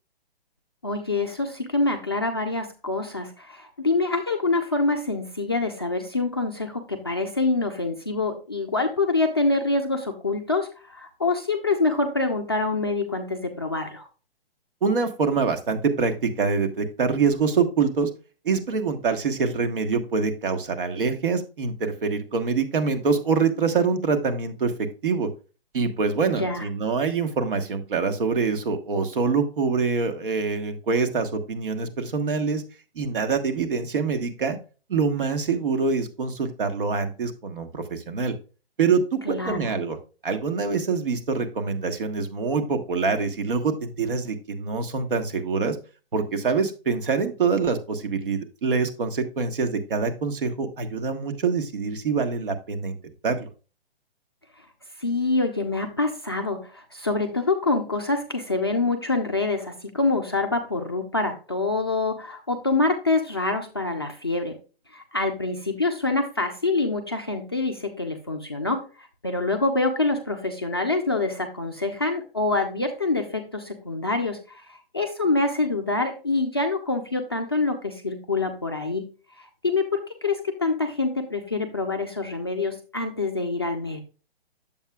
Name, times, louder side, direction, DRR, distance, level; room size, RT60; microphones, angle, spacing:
voice 1, 0.8-14.1 26.2-26.6 39.3-39.7 55.0-64.5 64.9-79.0 79.4-84.0, left 3 dB, 25° left, 2 dB, 0.4 m, -26 dB
voice 2, 14.8-18.1 18.4-24.7 25.0-25.3 25.7-32.6 32.9-34.6 34.9-38.3 38.8-40.0 40.2-45.8 46.1-53.0 53.2-53.5, right 5 dB, 55° right, 7 dB, 1.4 m, -25 dB
8.9 x 7.3 x 2.3 m, 0.35 s
hypercardioid pair, 175°, 31 cm